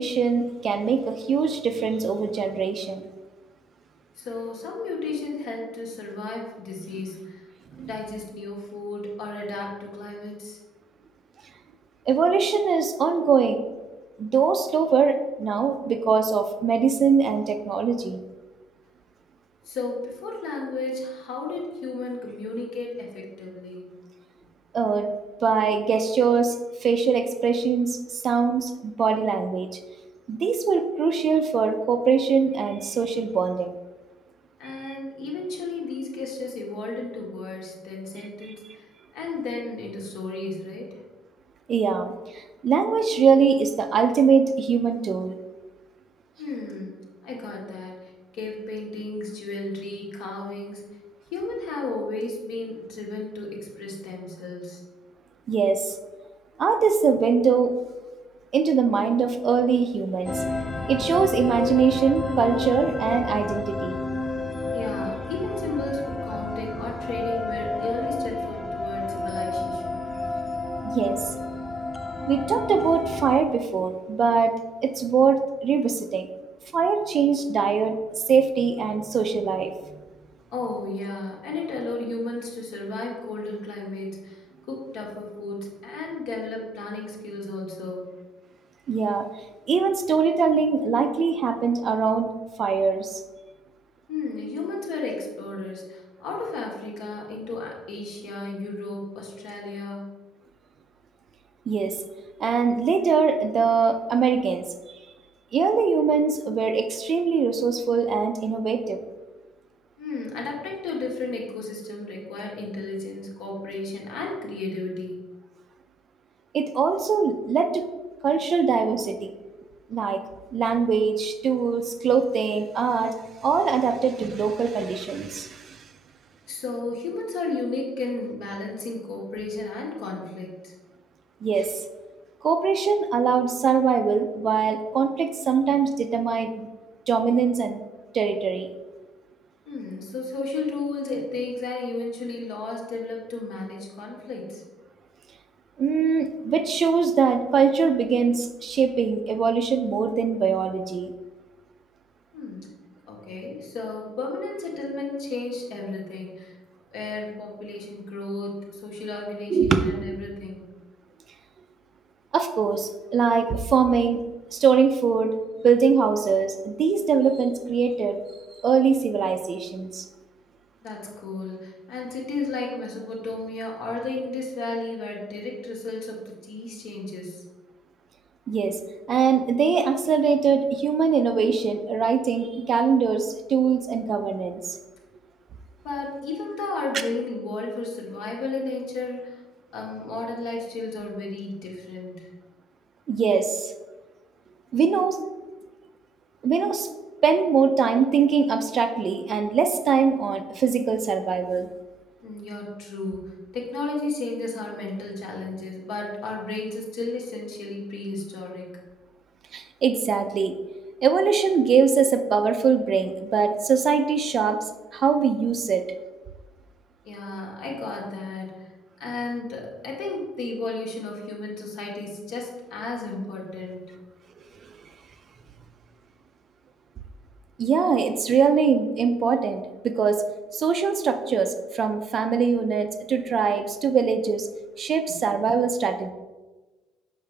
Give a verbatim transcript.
can make a huge difference over generation. So, some mutations help to survive disease, digest new food, or adapt to climates. Evolution is ongoing, though slower now because of medicine and technology. So, before language, how did human communicate effectively? Uh, by gestures, facial expressions, sounds, body language. These were crucial for cooperation and social bonding. And eventually, these gestures evolved into words, then sentence, and then into stories, right? Yeah, language really is the ultimate human tool. Hmm, I got that. Cave paintings, jewelry, carvings. Humans have always been driven to express themselves. Yes, art is the window into the mind of early humans. It shows imagination, culture, and identity. Yeah, even symbols for counting or trading were early steps for- towards civilization. Yes, we talked about fire before, but it's worth revisiting. Fire changed diet, safety, and social life. Oh, yeah, and it allowed humans to survive colder climates, cook tougher foods, and develop planning skills also. Yeah, even storytelling likely happened around fires. Hmm, humans were explorers out of Africa into A- Asia, Europe, Australia. Yes, and later the Americans. Early humans were extremely resourceful and innovative. Hmm, adapting to different ecosystems required intelligence, cooperation, and creativity. It also led to cultural diversity, like language, tools, clothing, art, all adapted to local conditions. So, humans are unique in balancing cooperation and conflict. Yes, cooperation allowed survival while conflict sometimes determined dominance and territory. Hmm, so, social rules, ethics, and eventually laws developed to manage conflicts. Mm, which shows that culture begins shaping evolution more than biology. Hmm, okay, so permanent settlement changed everything where population growth, social organization, and everything. Of course, like farming, storing food, building houses, these developments created early civilizations. That's cool. And cities like Mesopotamia or the Indus Valley were direct results of the, these changes. Yes, and they accelerated human innovation, writing, calendars, tools, and governance. But even though our brain evolved for survival in nature, um, modern lifestyles are very different. Yes, we know we now spend more time thinking abstractly and less time on physical survival. Mm, you're true. Technology changes our mental challenges, but our brains are still essentially prehistoric. Exactly. Evolution gives us a powerful brain, but society shapes how we use it. Yeah, I got that. And uh, I think the evolution of human society is just as important. Yeah, it's really important because social structures from family units to tribes to villages shape survival strategies.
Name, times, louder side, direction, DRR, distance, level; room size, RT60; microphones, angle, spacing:
voice 1, 0.0-3.0 7.8-7.9 12.1-13.6 14.2-18.2 24.7-25.1 25.4-29.8 30.3-33.7 34.8-34.9 41.7-45.4 55.5-56.0 56.6-57.7 58.5-64.0 70.9-71.2 72.3-74.6 74.8-76.3 76.7-78.0 78.3-79.7 88.9-89.3 89.7-92.3 92.6-93.2 101.7-102.0 102.4-104.6 105.5-109.0 116.5-117.9 118.2-119.3 119.9-120.2 120.5-123.1 123.4-125.8 131.4-131.8 132.4-136.7 137.1-137.8 138.1-138.7 145.8-151.1 159.5-159.9 162.3-164.2 164.5-165.4 165.6-168.2 168.6-170.0 178.5-178.8 179.1-184.8 193.1-193.7 194.7-195.2 196.4-196.9 197.2-201.7 209.5-210.5 211.0-214.6 214.9-215.9 227.6-230.2 230.5-234.5 234.8-236.1, right 6 dB, 40° right, 8 dB, 0.5 m, -22 dB
voice 2, 4.2-7.4 7.9-10.6 19.7-23.9 34.6-38.9 39.1-40.9 46.4-50.8 51.3-54.8 64.7-70.1 80.5-88.1 94.1-100.0 110.0-115.2 126.5-130.7 139.7-144.6 152.3-152.7 153.1-156.6 156.9-160.7 170.8-177.4 185.8-189.4 189.7-192.3 202.2-208.7 217.0-218.7 219.0-223.8 235.1-235.2, left 3 dB, 75° left, -1 dB, 1.7 m, -33 dB
sound 1, 60.3-73.4, left 2 dB, 10° left, 0.3 m, -30 dB
6.7 x 5.6 x 3.4 m, 1.2 s
cardioid pair, 145°, 0 cm